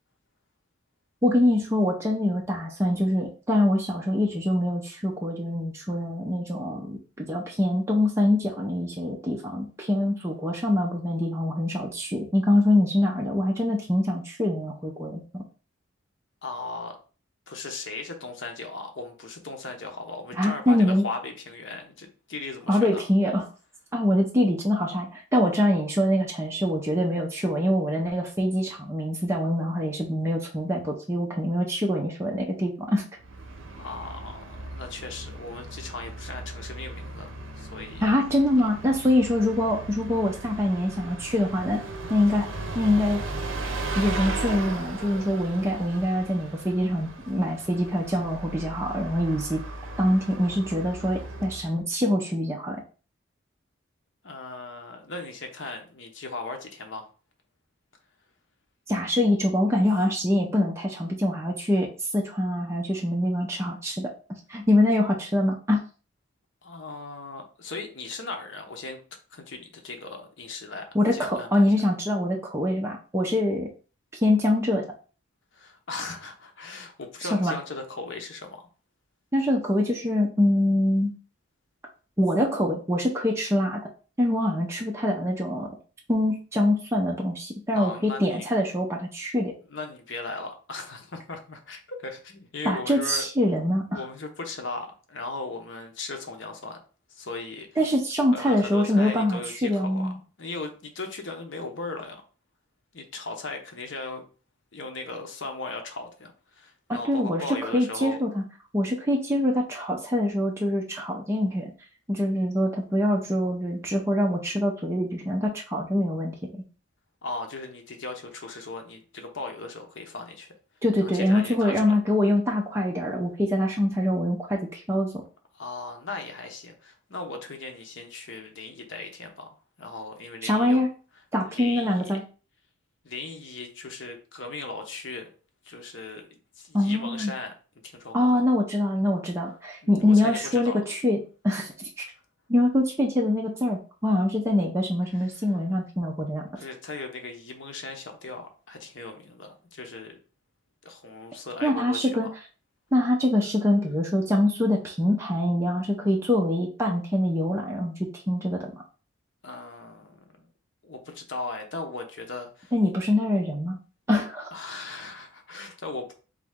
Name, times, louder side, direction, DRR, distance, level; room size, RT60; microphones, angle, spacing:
voice 1, 1.2-15.4 20.4-21.0 22.7-23.4 23.9-33.0 38.0-41.8 42.1-42.5 42.7-43.3 43.9-49.6 50.0-52.8 58.9-64.1 64.5-65.8 70.9-73.7 74.2-74.8 77.3-77.5 79.3-81.2 82.2-83.8 84.2-85.7 86.1-89.5 92.6-94.0 97.8-100.2 106.9-108.4 108.7-111.7 112.1-116.6 120.8-125.1 130.4-130.9 131.3-132.2 136.7-137.3 138.1-141.2 141.4-142.0 142.5-146.5 151.6-152.3 152.9-157.9 158.3-158.8 162.7-163.8 164.1-164.5, left 1 dB, 15° right, -1 dB, 0.6 m, -24 dB
voice 2, 16.4-17.0 17.5-23.1 33.8-37.3 37.6-38.1 38.6-38.7 54.2-57.1 66.6-69.0 69.3-70.9 71.1-71.7 75.5-78.6 87.7-88.5 89.7-93.2 93.9-96.8 97.1-97.7 98.3-102.2 102.9-104.2 104.7-108.2 117.2-120.5 121.0-121.9 125.5-130.8 131.4-132.2 133.0-135.3 135.6-136.3 136.6-137.5 137.8-138.4 139.8-140.8 145.1-145.4 146.6-150.2 150.8-152.3 159.4-160.5 160.8-162.7 164.5-166.1, left 3 dB, 65° left, 4 dB, 0.9 m, -37 dB
Bus, 33.2-51.7, right 2 dB, 75° right, 0.7 m, -37 dB
3.8 x 3.1 x 3.6 m, 0.37 s
head